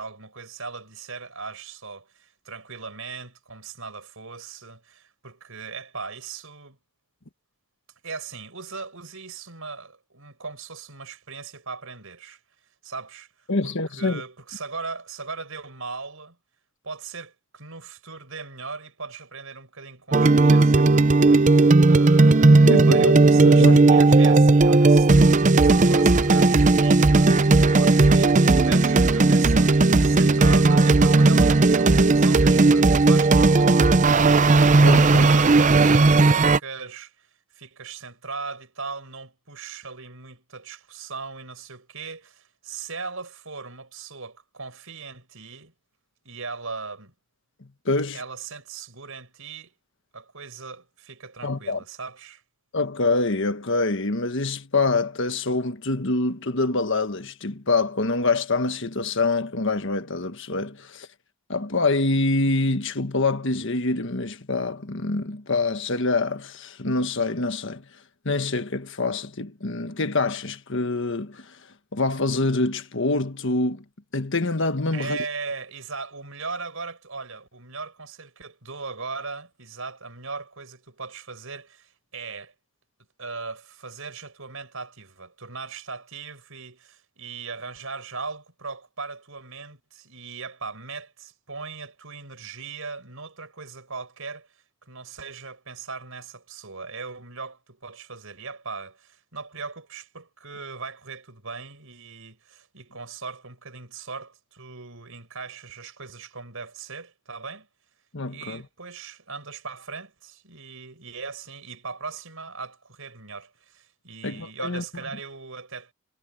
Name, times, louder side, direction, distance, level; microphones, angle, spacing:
voice 1, 0.0-6.8 8.0-12.4 12.8-16.4 16.8-37.3 37.5-45.7 46.2-47.1 48.1-49.7 50.1-52.4 74.9-82.5 83.2-107.7 108.3-115.9, right 4 dB, 70° right, 5.5 m, -39 dB
voice 2, 13.5-14.2 22.7-23.1 23.4-23.9 34.8-35.3 47.8-48.2 51.4-51.8 52.7-61.1 61.5-67.8 68.2-71.6 71.9-73.8 74.1-75.2 108.1-108.6 114.2-114.8, left 3 dB, 60° left, 1.5 m, -25 dB
sound 1, 20.1-36.6, right 3 dB, 35° right, 0.6 m, -16 dB
head